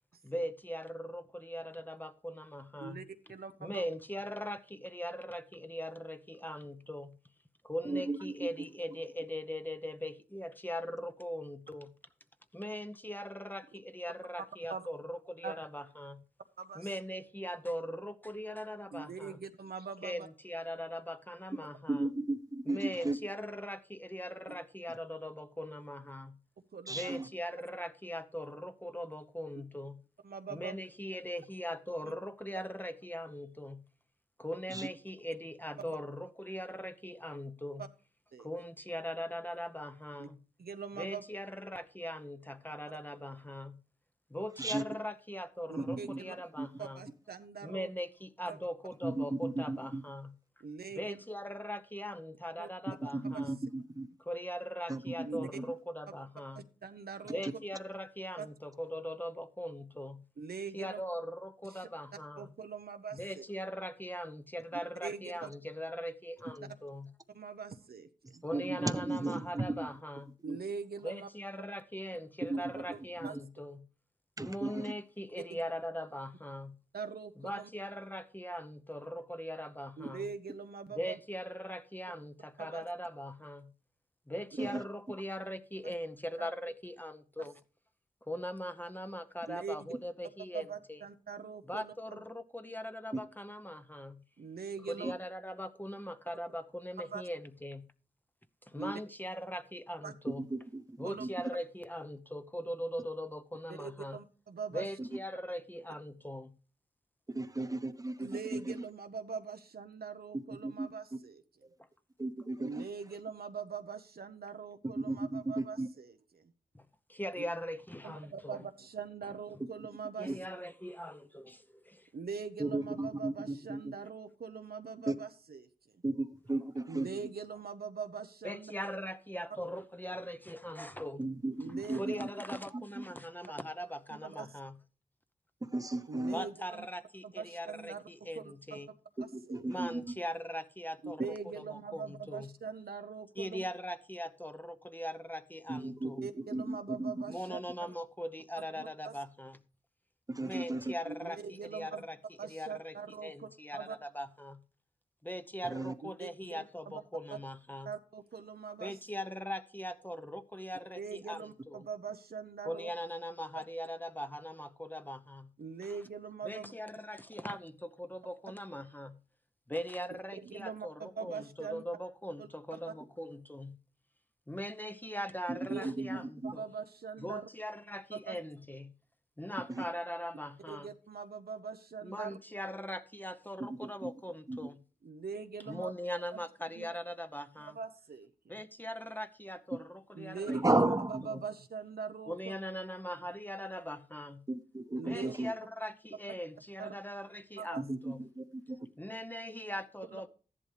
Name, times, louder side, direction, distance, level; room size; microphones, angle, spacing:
voice 1, 0.2-3.1 3.6-7.2 7.6-11.9 12.5-16.2 16.7-19.4 20.0-22.1 22.7-26.4 26.9-30.0 30.5-33.9 34.4-37.9 38.4-40.5 41.0-43.8 44.3-47.1 47.6-50.4 50.9-53.6 54.3-56.7 57.2-60.3 60.7-62.5 63.1-67.1 68.4-70.4 71.0-73.9 74.4-76.8 77.4-80.3 80.9-83.7 84.3-87.6 88.3-91.0 91.6-94.2 94.9-97.9 98.6-100.5 101.0-104.2 104.7-106.6 116.7-118.6 119.2-119.6 120.2-122.1 124.0-124.1 128.4-131.2 131.9-134.8 136.3-138.9 139.7-142.6 143.4-146.2 147.3-149.6 150.4-152.2 152.4-154.6 155.2-157.9 158.8-161.9 162.6-165.5 165.8-166.0 166.4-169.2 169.7-173.8 174.5-176.7 177.2-178.9 179.4-180.9 182.0-184.8 185.7-187.8 188.5-190.6 191.3-191.4 192.3-194.5 195.1-198.3 199.0-200.3, equal, 10° left, 0.9 m, -41 dB
voice 2, 2.8-3.9 14.7-14.8 15.4-15.5 16.6-16.9 18.9-20.3 26.7-27.2 30.2-30.8 32.0-32.1 38.3-38.5 40.2-40.3 40.6-41.2 45.7-46.3 46.8-47.9 48.4-48.6 50.6-51.2 52.6-52.7 53.4-53.5 55.2-55.4 56.8-57.4 58.4-58.5 60.4-61.0 61.8-61.9 62.4-63.4 64.7-65.5 67.3-68.4 70.4-71.3 72.9-73.3 75.5-75.6 76.9-77.7 80.0-81.2 82.6-82.8 85.8-85.9 86.4-86.5 89.5-89.8 90.5-91.9 94.4-95.1 97.1-97.2 98.8-98.9 100.0-100.1 101.0-101.3 103.7-104.9 108.2-111.4 112.6-116.5 118.0-120.3 122.1-125.7 126.9-128.7 131.6-132.2 134.2-134.5 136.1-136.9 137.2-138.0 138.3-138.4 138.7-138.8 139.5-139.6 141.0-143.6 146.2-147.6 148.8-149.1 151.0-152.0 152.4-154.0 156.0-156.6 157.8-159.0 161.0-162.9 163.5-163.6 165.6-166.7 170.4-171.8 172.4-172.5 172.9-173.0 175.5-177.5 178.1-178.4 180.7-182.4 185.0-185.9 186.3-186.4 186.8-186.9 187.7-188.5 190.1-192.5 195.0-195.3 196.8-196.9 197.6-197.8 200.1-200.3, right 6 dB, 80° right, 0.9 m, -42 dB
voice 3, 7.8-8.5 21.9-23.2 26.9-27.3 34.7-34.9 44.6-44.8 45.8-46.2 46.6-46.7 49.0-50.0 53.1-54.1 54.9-55.6 57.4-57.5 68.5-69.9 70.5-70.6 72.5-72.8 73.2-73.3 74.4-74.9 84.6-84.8 93.1-93.2 95.0-95.1 100.3-101.3 105.0-105.1 107.3-108.9 110.3-111.2 111.6-111.7 112.2-112.8 115.0-115.9 120.3-120.4 122.6-123.9 125.1-125.2 126.0-127.2 131.2-132.3 132.7-133.0 135.6-136.3 139.2-140.2 145.7-147.4 150.3-150.9 155.6-155.9 175.7-176.5 179.7-179.8 183.7-184.1 184.5-184.7 190.5-191.3 194.5-195.5 197.9-198.8, right 2 dB, 20° right, 1.1 m, -35 dB
14.0 x 11.0 x 3.3 m
wide cardioid pair, 60°, 16 cm